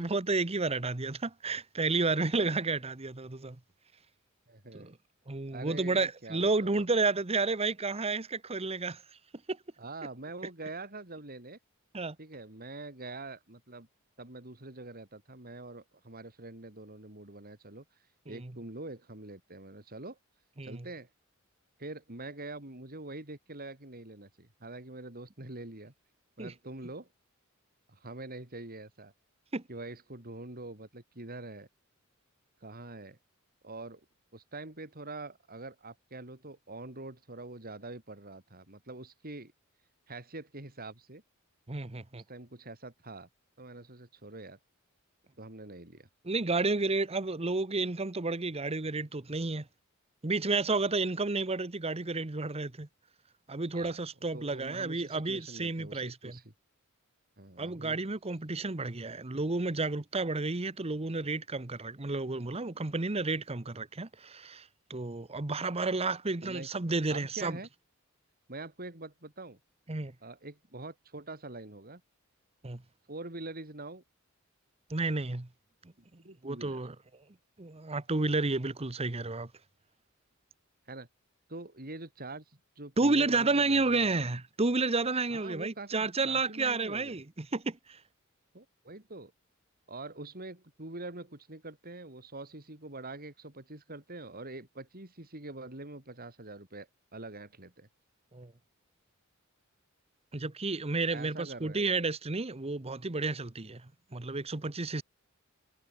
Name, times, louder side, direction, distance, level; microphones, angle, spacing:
voice 1, 0.0-3.6 4.7-4.9 5.3-9.0 9.5-9.6 11.9-12.2 18.3-18.5 20.6-20.9 26.4-26.5 29.5-29.6 41.7-42.2 46.2-49.7 50.2-52.9 53.5-56.4 57.6-64.6 64.9-67.6 69.9-70.1 72.6-72.8 74.9-75.5 76.4-76.9 77.6-79.5 83.0-88.0 98.3-98.5 100.3-105.0, right 3 dB, 30° right, 1.1 m, -31 dB
voice 2, 4.5-5.0 5.5-6.8 9.8-11.6 12.2-13.9 14.2-17.8 18.2-20.2 20.6-21.1 21.8-25.9 26.4-27.1 27.9-29.1 29.7-31.7 32.6-33.2 33.6-34.0 34.3-39.5 40.1-41.2 41.9-43.3 43.6-44.6 45.4-46.1 53.7-54.0 54.3-56.5 57.4-58.0 66.4-66.7 67.1-67.7 68.5-69.6 70.2-72.0 73.1-74.0 76.2-76.8 80.9-81.1 81.5-84.2 85.3-87.2 88.5-89.3 89.9-97.9 101.1-101.8, right 2 dB, 45° right, 4.8 m, -45 dB
head